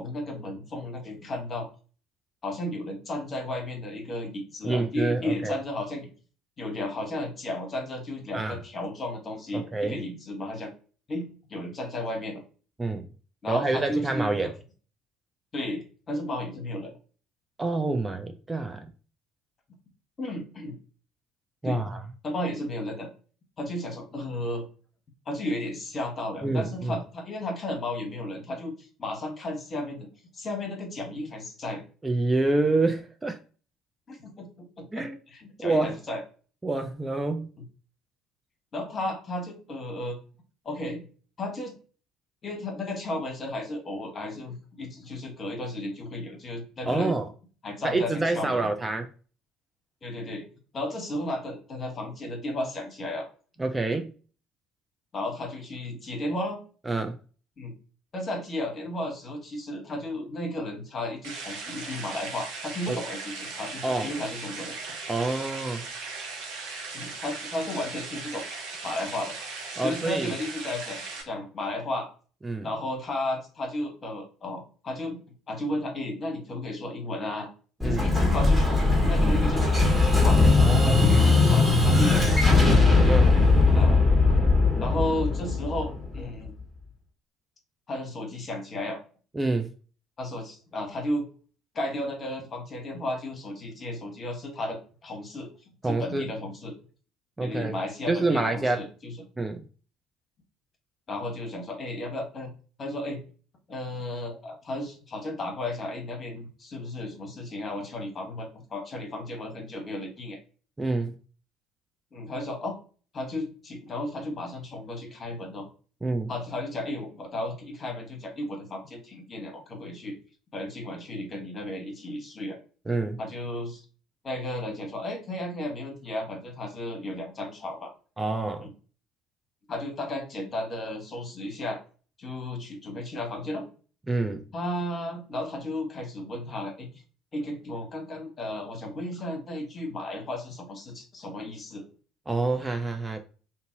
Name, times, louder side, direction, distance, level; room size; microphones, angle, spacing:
voice 1, 0.0-1.7 2.4-6.1 6.6-10.7 11.1-12.4 13.4-14.5 15.5-16.9 20.2-20.7 21.6-21.8 22.2-23.1 23.6-24.7 25.3-30.1 30.3-31.8 34.1-36.2 38.7-40.2 40.6-41.1 41.4-41.7 42.4-47.1 47.6-48.7 50.0-50.5 50.7-53.3 55.1-56.6 57.6-57.7 58.1-64.8 66.9-68.4 68.8-69.4 69.8-72.1 72.6-75.2 75.5-77.5 77.8-80.4 80.8-82.8 83.7-84.0 84.8-86.5 87.9-89.0 90.2-91.3 91.7-95.5 95.8-96.7 97.4-99.1 101.1-102.5 102.8-103.2 103.7-110.4 112.1-112.8 113.1-115.7 116.3-120.2 120.5-122.6 123.2-123.8 124.2-127.9 128.6-128.7 129.7-131.8 132.2-133.7 134.5-136.9 137.3-141.8, left 1 dB, 40° left, 1.2 m, -34 dB
voice 2, 4.6-5.6 8.3-8.6 9.5-10.0 12.8-13.1 13.5-14.5 17.6-18.9 21.6-22.0 26.4-27.0 32.0-33.4 34.9-35.2 35.6-36.0 36.6-37.5 46.9-47.3 47.8-49.1 53.6-54.1 56.9-57.2 62.9-63.0 63.8-64.1 65.1-65.8 69.8-70.4 72.4-72.7 77.8-78.1 80.6-81.3 82.1-82.2 83.1-83.4 89.3-89.7 95.8-96.3 97.4-97.8 98.1-98.8 99.4-99.6 110.8-111.2 116.0-116.3 122.9-123.2 128.2-128.7 134.1-134.4 142.3-143.2, right 2 dB, 15° right, 0.4 m, -27 dB
sound 1, 61.2-71.2, right 4 dB, 65° right, 0.7 m, -38 dB
Explosion, 77.8-86.5, left 3 dB, ahead, 1.4 m, -20 dB
2.7 x 2.6 x 2.5 m
hypercardioid pair, 55°, 0 cm